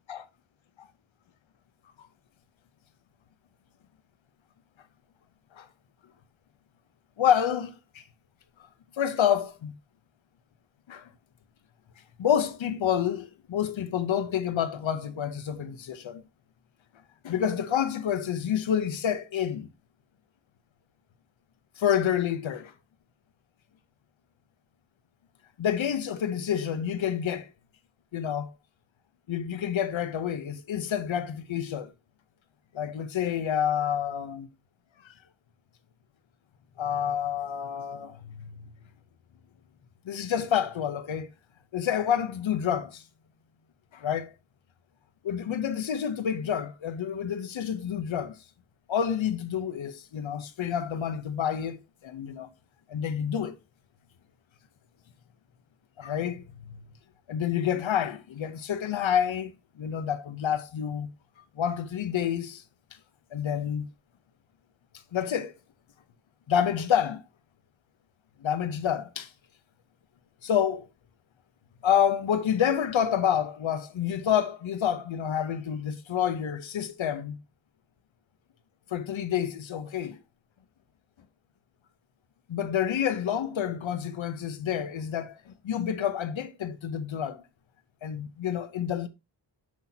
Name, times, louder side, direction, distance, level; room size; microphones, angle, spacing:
voice 1, 7.2-8.0 9.0-9.7 10.9-11.1 12.2-16.2 17.2-19.7 21.8-22.7 25.6-27.5 28.1-28.5 29.3-31.9 32.7-34.5 35.0-35.1 36.8-38.6 40.0-41.3 41.7-43.0 43.9-44.3 45.2-48.4 48.9-51.8 52.0-52.5 52.9-53.6 56.0-56.8 57.3-59.5 59.8-61.1 61.6-62.6 63.3-63.8 65.1-65.5 66.5-67.2 68.4-69.3 70.4-70.9 71.8-77.4 78.9-80.2 82.5-87.4 88.0-89.1, left 9 dB, 90° left, 0.8 m, -28 dB
6.2 x 5.7 x 2.7 m
wide cardioid pair, 95°, 45 cm